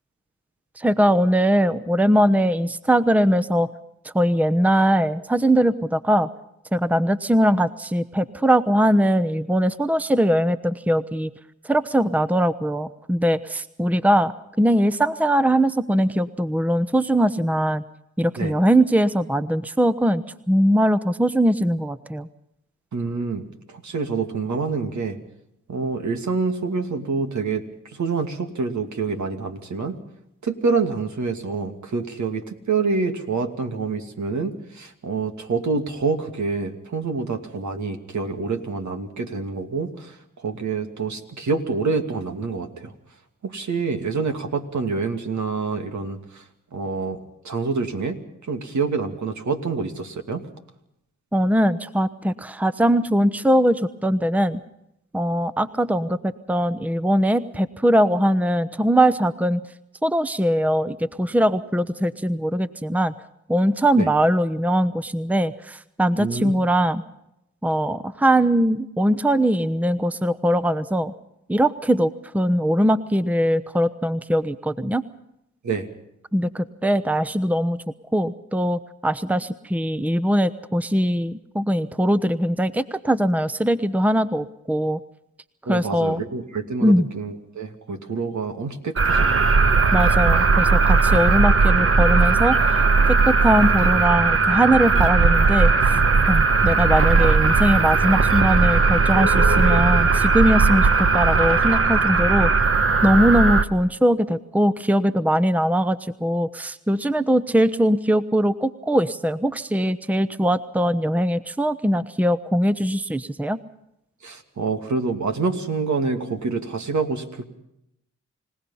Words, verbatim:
제가 오늘 오랜만에 인스타그램에서 저희 옛날 사진들을 보다가 제가 남자친구랑 같이 베프라고 하는 일본의 소도시를 여행했던 기억이 새록새록 나더라고요. 근데 우리가 그냥 일상생활을 하면서 보낸 기억도 물론 소중하지만 이렇게 네. 여행지에서 만든 추억은 정말로 더 소중해지는 것 같아요. 음, 확실히 저도 동감하는 게, 어, 일상 속에서도 되게 소중한 추억들도 기억에 많이 남지만, 특별한 장소에서 그 기억이 특별히 좋았던 경험이 있으면은, 어, 저도 더 그게 평소보다 더 많이 기억에 오랫동안 남게 되는 거고, 거기에 또 시- 기억도 오랫동안 남는 것 같아요. 혹시 예전에 가봤던 여행지나 이런, 어, 장소들 중에 좀 기억에 남거나 좋았던 곳 있었어요? 저는 저한테 가장 좋은 추억을 줬던 데는, 어, 아까도 언급했던 일본의 베프라고 하는 정말 작은 소도시예요. 이게 도시라고 불러도 될지는 모르겠지만, 온천 네. 마을로 유명한 곳인데, 음. 남자친구랑, 어, 한 온천이 있는 곳으로 걸어가면서 이렇게 높은 오르막길을 걸었던 기억이 있거든요. 네. 근데 그때 날씨도 너무 좋고 또 아시다시피 일본의 도시 혹은 이 도로들이 굉장히 깨끗하잖아요. 쓰레기도 하나도 없고. 어, 맞아요. 그래서 일본 갈 때마다 음, 느끼는 건데, 거기 도로가 엄청 깨끗하잖아요. 맞아요. 그래서 같이 오르막길을 걸으면서 깨끗한 도로랑 이렇게 하늘을 바라보는데 어, 내가 만약에 인생의 마지막 순간을 결정할 수 있으면 지금이었으면 좋겠다라고 생각할 정도로 너무너무 좋은 추억이 됐고 기억에도 많이 남아가지고 요즘에도 제일 좋은 기억으로 꼽고 있어요. 혹시 제일 좋았던 여행의 추억이나 기억 공유해 주실 수 있으세요? 어, 그래도 마지막 순간에 거기를 다시 가고 싶을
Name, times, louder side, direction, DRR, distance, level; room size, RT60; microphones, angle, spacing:
voice 1, 0.8-3.7 4.0-6.3 6.7-11.3 11.7-14.3 14.6-17.8 18.2-22.3 51.3-54.6 55.1-59.6 60.0-63.1 63.5-67.0 67.6-71.1 71.5-75.0 76.3-77.8 78.1-85.0 85.7-86.2 86.8-87.1 89.9-96.0 96.3-102.5 103.0-113.6, equal, 5° right, 14 dB, 1.0 m, -21 dB
voice 2, 22.9-25.2 25.7-27.6 27.9-30.0 30.4-40.2 40.4-42.9 43.4-46.4 46.7-50.4 64.0-64.1 66.2-66.5 75.6-75.9 85.7-89.5 114.2-117.5, right 4 dB, 70° right, 5 dB, 2.6 m, -27 dB
sound 1, 89.0-103.6, right 4 dB, 45° right, 1.3 m, -18 dB
29.5 x 17.0 x 5.6 m, 0.81 s
supercardioid pair, 45°, 30 cm